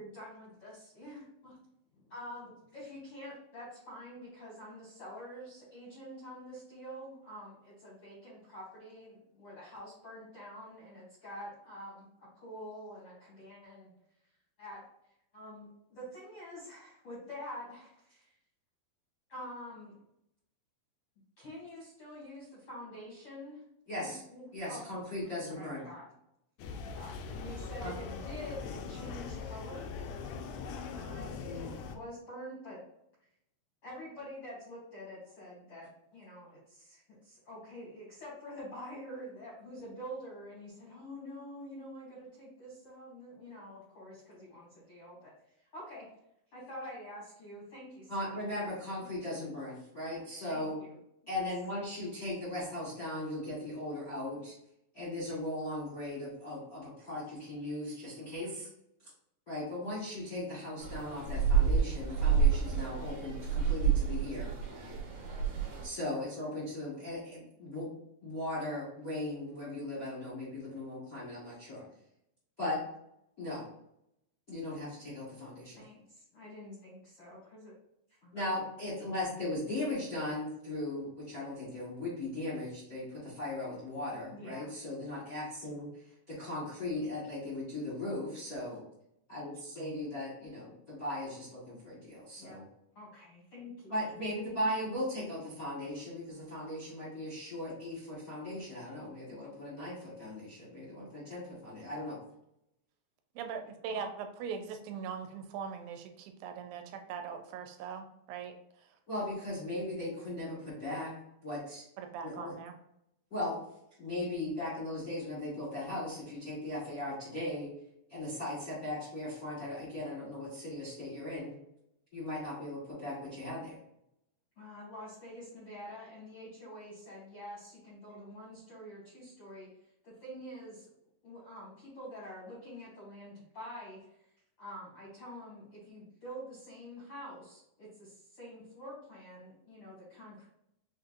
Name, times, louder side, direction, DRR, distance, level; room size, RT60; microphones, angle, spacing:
voice 1, 0.0-1.6 1.9-13.9 14.6-14.8 15.3-18.4 19.3-19.9 21.4-23.6 24.0-24.8 25.2-26.0 26.9-29.9 30.7-32.8 33.8-46.1 46.5-48.4 49.0-49.1 50.5-50.9 51.2-51.4 65.1-65.5 75.7-77.7 78.1-78.3 84.3-84.7 92.4-92.6 92.9-94.0 124.6-129.7 130.0-130.9 131.2-134.2 134.6-140.5, equal, 70° left, -6 dB, 1.3 m, -47 dB
voice 2, 23.9-24.2 24.5-25.9 27.8-27.9 31.4-31.8 48.1-50.8 51.3-54.5 54.9-58.7 59.5-64.5 65.8-71.8 72.6-72.8 73.4-73.6 74.5-75.8 78.3-88.8 89.3-92.6 93.9-102.2 109.1-111.1 111.4-111.8 112.2-112.5 113.3-113.6 114.0-117.7 118.1-121.5 122.1-123.8 128.1-128.2, left 1 dB, 50° left, -8 dB, 1.0 m, -38 dB
sound 1, 26.6-32.0, left 5 dB, 90° left, 1.8 m, -41 dB
sound 2, 60.8-65.9, right 6 dB, 65° right, 1.8 m, -29 dB
voice 3, 103.4-109.0 112.0-112.7, right 6 dB, 85° right, 6 dB, 2.3 m, -41 dB
5.8 x 2.7 x 2.6 m, 0.77 s
omnidirectional pair, 4.2 m